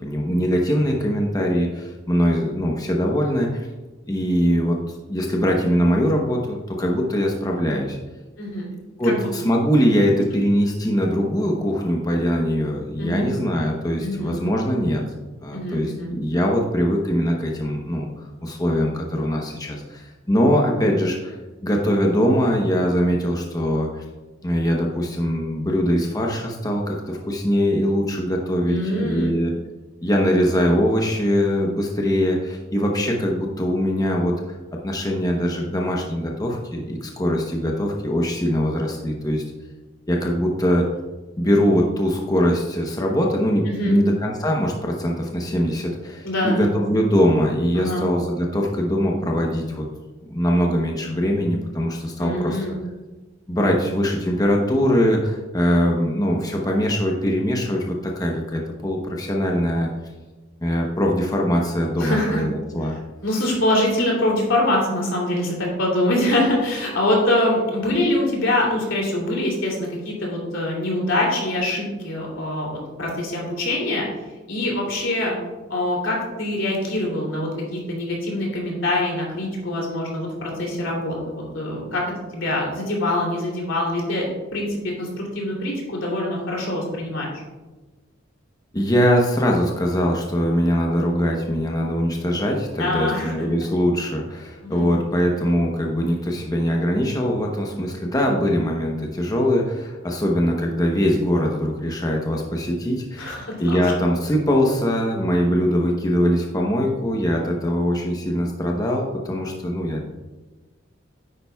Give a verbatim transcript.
по нему негативные комментарии, мной, ну, все довольны. И вот если брать именно мою работу, то как будто я справляюсь. Мгм. Как Вот смогу ли я это перенести на другую кухню, пойдя на нее, я не Мгм. знаю. То есть, Мгм. возможно, нет. А, то Мгм. есть Мгм. я вот привык именно к этим, ну, условиям, которые у нас сейчас. Но, опять же ж, готовя дома, я заметил, что э, я, допустим, блюдо из фарша стал как-то вкуснее и лучше готовить, М. и я нарезаю овощи быстрее. И вообще, как будто у меня вот отношение даже к домашней готовке и к скорости готовки очень сильно возросли. То есть я как будто беру вот ту скорость с работы, ну, не не Мгм. до конца, может, процентов на семьдесят, и Да. готовлю дома. И я Ага. стал за готовкой дома проводить вот намного меньше времени, потому что стал просто М. брать выше температуры, э, ну, всё помешивать, перемешивать. Вот такая какая-то полупрофессиональная, э, профдеформация дома произошла. Ну, слушай, положительная профдеформация, на самом деле, если так подумать. А вот, э, были ли у тебя, ну, скорее всего, были, естественно, какие-то вот, э, неудачи и ошибки, а, вот в процессе обучения? И вообще, а, как ты реагировал на вот какие-то негативные комментарии, на критику, возможно, вот в процессе работы? Вот, э, как это тебя задевало, не задевало? Или ты, в принципе, конструктивную критику довольно хорошо воспринимаешь? Я сразу сказал, что меня надо ругать, меня надо уничтожать, тогда я А. становлюсь лучше. Мгм. Вот, поэтому как бы никто себя не ограничивал в этом смысле. Да, были моменты тяжелые, особенно когда весь город вдруг решает вас посетить. И Да я уж. там сыпался, мои блюда выкидывались в помойку, я от этого очень сильно страдал, потому что, ну, я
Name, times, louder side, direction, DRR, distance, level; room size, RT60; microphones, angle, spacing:
voice 1, 0.0-3.7 4.1-8.0 9.0-15.0 15.4-21.4 21.6-24.0 24.4-29.5 30.0-34.3 34.8-39.4 40.1-40.8 41.4-49.8 50.3-52.6 53.5-59.9 60.6-63.0 88.7-110.1, equal, 20° left, 0 dB, 0.9 m, -22 dB
voice 2, 8.4-8.7 9.0-9.3 13.0-13.3 14.0-14.3 15.5-16.1 28.7-29.4 43.7-44.0 46.2-46.7 47.7-48.0 52.2-52.8 62.0-62.4 63.2-74.1 74.5-75.3 75.7-84.3 84.5-87.3 92.8-93.3 94.6-94.9 103.2-103.9, left 1 dB, 80° left, -2 dB, 2.9 m, -24 dB
10.0 x 8.7 x 2.3 m, 1.2 s
head